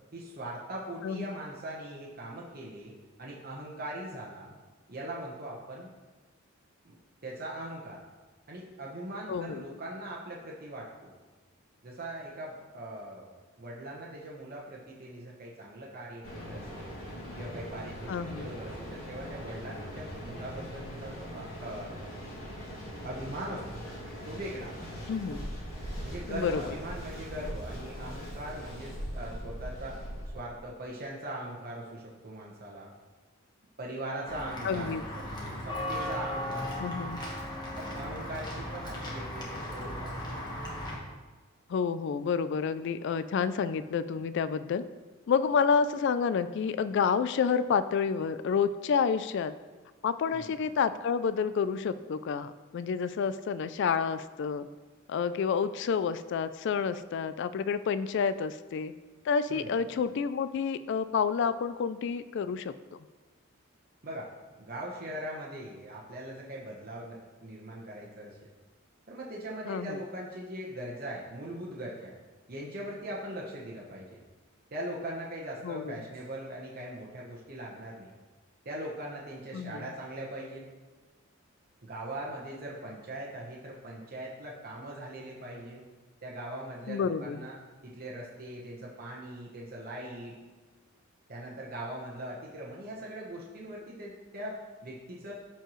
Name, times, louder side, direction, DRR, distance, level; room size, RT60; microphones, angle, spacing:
voice 1, 0.1-4.5 4.9-5.9 6.8-7.0 7.2-8.0 8.5-11.1 11.8-17.0 17.4-22.0 23.0-23.8 24.3-24.7 26.0-30.0 30.3-32.9 33.8-34.9 35.4-36.9 37.2-37.3 37.8-40.2 50.3-50.6 59.5-59.8 64.0-64.3 64.6-68.4 69.1-72.1 72.5-74.2 74.7-78.1 78.6-80.7 81.8-85.8 86.2-87.6 87.8-90.3 91.3-95.3, right 1 dB, 45° right, -4 dB, 1.0 m, -41 dB
voice 2, 9.3-9.6 18.1-18.5 25.1-25.5 26.3-26.7 34.6-35.0 36.8-37.2 41.7-44.8 45.3-49.5 50.0-54.7 55.1-58.9 59.2-63.0 69.7-70.0 75.6-76.0 79.5-79.9 86.9-87.5, left 6 dB, 55° left, 13 dB, 0.3 m, -29 dB
Mechanical fan, 16.2-30.3, equal, 80° left, 2.2 m, -41 dB
Walk footsteps / Bell, 34.3-41.0, left 1 dB, 20° left, 1.4 m, -37 dB
13.5 x 4.5 x 3.1 m, 1.3 s
head